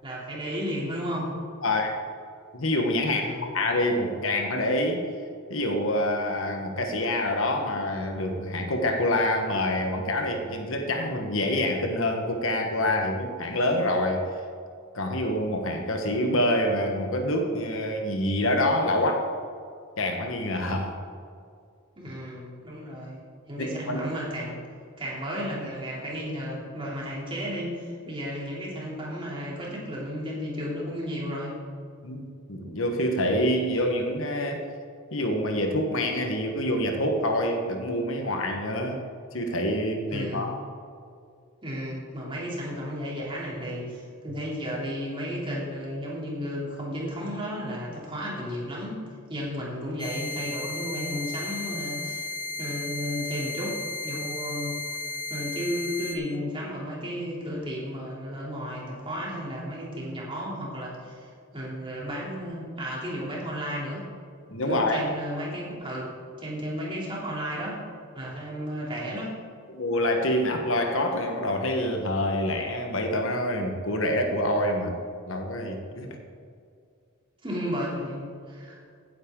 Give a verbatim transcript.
là phải để ý liền thôi, đúng không? Ờ, thí dụ nhãn hàng A đi, càng phải để ý. Ví dụ uh, ca sĩ A nào đó mà được hãng Coca-Cola mời quảng cáo đi thì chắc chắn mình dễ dàng tin hơn. Coca-Cola là một hãng lớn rồi. Còn ví dụ một hãng ca sĩ bơi và một cái nước uh, gì gì đó đó lạ quắc, càng phải nghi ngờ. Ừ, đúng rồi. Những cái sản phẩm mà càng càng mới là càng phải nghi ngờ, rồi mà hạn chế đi. Bây giờ những cái sản phẩm mà có chất lượng trên thị trường nó cũng nhiều rồi. Vô siêu thị, vô những cái ví dụ mà về thuốc men thì cứ vô nhà thuốc thôi, đừng mua mấy ngoài nữa. Siêu thị tiền Ừ. đó. Ừ, mà mấy cái sản phẩm giả giả này thì tôi thấy giờ đi mấy cái kênh ờ, giống như không chính thống đó là tạp hóa còn nhiều lắm. Dân mình cũng vậy, thay đổi thói quen mua sắm ờ, ờ, thêm một chút vô ờ, chứ cứ đi mua sắm ở mấy cái cửa tiệm mà ở ngoài tạp hóa hay là mấy cái tiệm nhỏ, hoặc là ờ, bán à cái vụ bán online nữa. Đúng Ờ, rồi. trên ờ, mấy cái ừ trên trên mấy cái shop online đó là em ờ, rẻ lắm. Mua livestream upload có thì bắt đầu thấy thời lẻ, bởi tao nói là của rẻ của oi mà làm cái gì. Ừ, bởi vậy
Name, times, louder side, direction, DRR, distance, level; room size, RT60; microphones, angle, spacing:
voice 1, 0.0-1.3 3.0-3.5 22.0-23.2 23.5-24.6 25.0-31.6 40.1-40.5 41.6-54.8 55.3-64.0 64.6-67.8 68.1-69.3 77.4-78.8, equal, 25° right, -5 dB, 3.1 m, -33 dB
voice 2, 1.6-1.9 2.5-3.3 3.5-5.1 5.5-14.3 14.9-19.3 20.0-21.0 23.6-24.1 32.0-34.7 35.1-39.0 39.3-40.6 64.5-65.0 69.7-75.0 75.3-76.1, left 1 dB, 65° left, 3 dB, 1.4 m, -26 dB
sound 1, 50.0-56.1, left 3 dB, 20° left, 1.6 m, -34 dB
15.5 x 9.5 x 3.8 m, 2.3 s
head